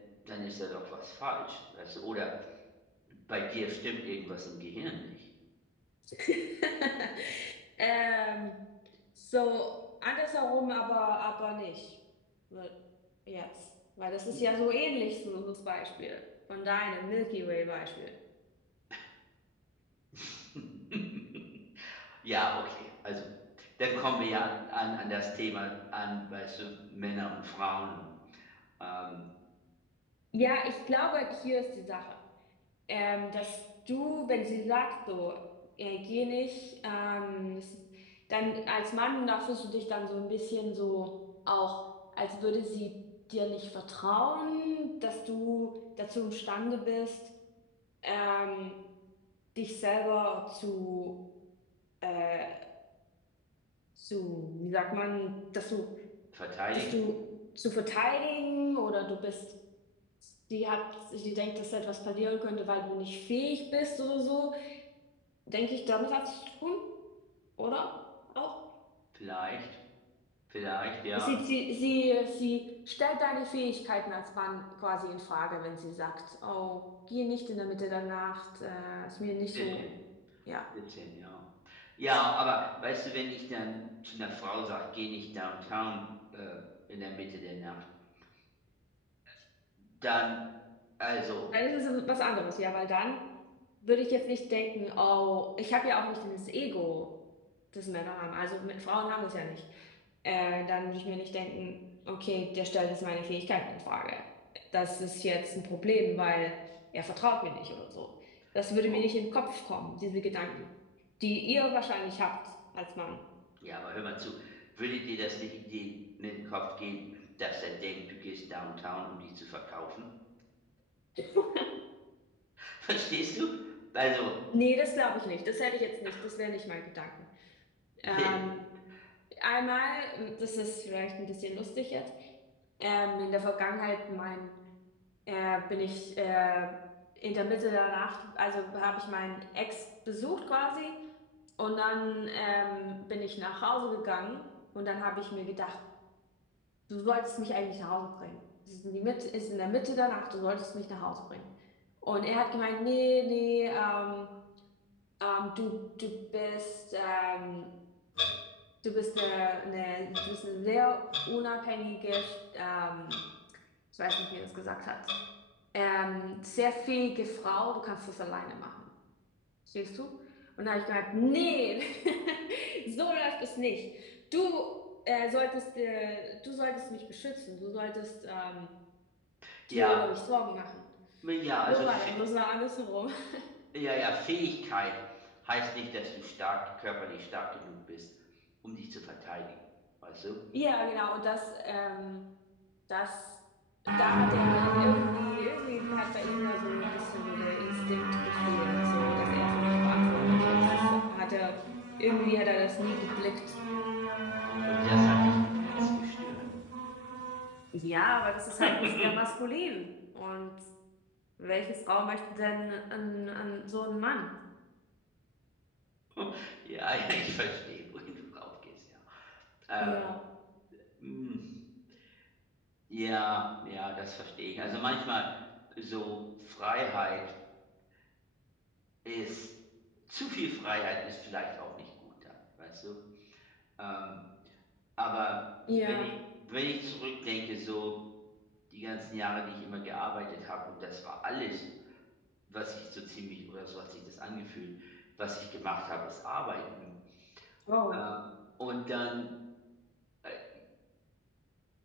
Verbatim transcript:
dann ist da doch was falsch, weißt du? Oder bei dir stimmt irgendwas im Gehirn nicht. Ähm, so andersherum aber aber nicht. Ne, jetzt. Weil das ist ja so ähnlich, so das Beispiel von deinem Milky Way Beispiel. Ja, okay. Also, dann kommen wir ja an an an das Thema an, weißt du, Männer und Frauen. Ähm, Ja, ich glaube, hier ist die Sache, ähm, dass du, wenn sie sagt so: „Äh, geh nicht“, ähm, es ist dann als Mann, da fühlst du dich dann so 'n bisschen so auch, als würde sie dir nicht vertrauen, dass du dazu imstande bist, ähm, dich selber zu äh, zu wie sagt man, dass du dass Verteidigen? du zu verteidigen oder du bist sie hat sie denkt, dass etwas passieren könnte, weil du nicht fähig bist oder so. Denke ich, damit hat's zu tun, oder? Auch? Vielleicht. Vielleicht, Sie ja. sie sie sie stellt deine Fähigkeiten als Mann quasi infrage, wenn sie sagt: „Oh, geh nicht in der Mitte der Nacht, äh, ist mir nicht so“ Bisschen. ja. Bisschen, ja. Ja, aber weißt du, wenn ich dann zu 'ner Frau sage: „Geh nicht downtown, äh, in der Mitte der Nacht“ dann also Dann ist es was anderes, ja, weil dann würde ich jetzt nicht denken: „Oh“ ich habe ja auch nicht dieses Ego, das Männer haben. Also, mit Frauen haben das ja nicht. Äh, dann würde ich mir nicht denken: „Okay, der stellt jetzt meine Fähigkeiten infrage. Das ist jetzt 'n Problem, weil er vertraut mir nicht“ oder so. Das würde mir nicht in 'n Kopf kommen, diese Gedanken, die ihr wahrscheinlich habt als Mann. Ja, aber hör mal zu, würde dir das nicht in den in den Kopf gehen, dass er denkt, du gehst downtown, um dich zu verkaufen? Verstehst du? Also Ne, das glaube ich nicht. Das hätte ich jetzt nicht das wäre nicht mein Gedanken. Ähm, einmal, hm, das ist vielleicht 'n bisschen lustig jetzt, ähm, in der Vergangenheit mein äh, bin ich, äh, in der Mitte der Nacht also, habe ich meinen Ex besucht quasi und dann, ähm, bin ich nach Hause gegangen und dann habe ich mir gedacht: „Du solltest mich eigentlich nach Hause bringen. Es ist in die Mitte ist in der Mitte der Nacht, du solltest mich nach Hause bringen.“ Und er hat gemeint: „Ne, ne, ähm, ähm, du du bist, ähm du bist 'ne 'ne du bist 'ne sehr unabhängige, ähm“ ich weiß nicht, wie er das gesagt hat, ähm, „sehr fähige Frau, du kannst das alleine machen.“ Verstehst du? Und da habe ich gemeint: „Ne, so läuft es nicht. Du, äh, solltest, äh du solltest mich beschützen. Du solltest, ähm, dir über Ja. mich Sorgen machen.“ Ja, So also war das, Fäh das war andersherum. Ja, ja, Fähigkeit heißt nicht, dass du stark körperlich stark genug bist, um dich zu verteidigen, weißt du? Ja, genau. Und das, ähm das da hat er dann irgendwie irgendwie hat bei ihm da so 'n bisschen so der Instinkt gefehlt, so, dass er für mich verantwortlich ist. Das hat er irgendwie hat er das nie geblickt. Und das hat dich immens gestört? Ja, aber das ist halt nicht sehr maskulin. Und welche Frau möchte denn 'n 'n so 'n Mann? Ja, ja, ich verstehe, wohin du drauf gehst, ja. Ähm, Ja. hm Ja, ja, das verstehe ich. Also, manchmal so Freiheit ist zu viel Freiheit ist vielleicht auch nicht gut dann, weißt du? Ähm, aber wenn ich Ja. wenn ich zurückdenke, so die ganzen Jahre, die ich immer gearbeitet habe und das war alles, was ich so ziemlich oder so hat sich das angefühlt, was ich gemacht habe, ist arbeiten. Ähm, Oh. und dann, äh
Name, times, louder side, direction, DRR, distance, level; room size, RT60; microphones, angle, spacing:
voice 1, 0.2-2.5 3.3-5.3 18.9-19.1 20.1-20.6 20.9-21.2 21.7-23.3 23.6-29.2 33.3-33.5 56.3-56.9 69.2-69.7 70.5-71.3 79.5-79.9 80.7-83.8 84.0-86.0 86.3-86.6 86.9-87.8 89.3-89.4 90.0-90.4 91.0-91.5 108.9-109.0 113.6-120.0 122.6-124.3 126.0-126.2 128.0-128.3 128.9-129.1 179.4-180.0 181.2-182.1 183.7-188.1 188.6-189.5 190.0-190.4 204.2-206.4 208.6-209.1 216.2-219.4 219.7-220.0 220.7-221.5 222.0-222.1 222.9-225.5 225.8-227.2 229.0-229.5 230.1-233.0 233.2-234.2 235.0-235.4 235.8-236.1 236.4-237.9 238.7-242.0 242.5-246.9 247.2-247.5 247.9-248.1 248.6-249.2 250.2-250.4, equal, 10° right, -4 dB, 1.3 m, -37 dB
voice 2, 6.1-7.5 7.8-8.5 9.2-9.7 10.0-12.0 12.5-12.7 13.3-13.7 14.0-16.2 16.5-18.1 30.3-32.2 32.9-33.6 33.9-35.4 35.8-41.1 41.5-41.8 42.2-42.9 43.3-45.7 46.0-47.2 48.0-48.8 49.6-51.1 52.0-52.6 54.0-55.8 56.7-57.1 57.6-59.4 60.2-60.8 61.1-64.8 65.5-66.9 67.6-67.9 68.4-68.5 71.2-72.6 72.9-76.8 77.1-79.8 80.5-80.7 91.5-93.2 93.8-97.1 97.7-100.0 100.2-101.7 102.1-104.3 104.7-106.5 106.9-110.6 111.2-113.2 121.2-121.7 124.5-127.1 127.4-127.5 128.0-128.6 129.4-132.3 132.8-134.5 135.3-136.7 137.2-140.9 141.6-144.4 144.7-145.8 146.9-148.4 148.7-151.4 152.1-154.3 155.2-157.7 158.8-161.0 161.3-163.2 163.9-165.0 165.7-168.8 169.7-170.1 170.6-174.7 175.1-178.7 179.7-180.8 181.7-183.5 190.5-192.2 192.9-193.3 194.0-201.5 202.0-203.6 207.7-208.7 209.0-209.9 210.1-210.5 211.4-214.3 219.8-220.2 235.7-236.1 247.7-248.0, left 4 dB, 55° left, 5 dB, 0.6 m, -33 dB
Clock, 158.2-158.3 159.1-159.3 160.1-160.3 161.1-161.2 162.1-162.2 163.1-163.2 164.1-164.2 165.1-165.2, left 5 dB, 75° left, 1.7 m, -33 dB
sound 1, 193.9-207.4 208.2-208.3, right 2 dB, 65° right, 1.7 m, -30 dB
10.5 x 8.3 x 4.2 m, 1.1 s
head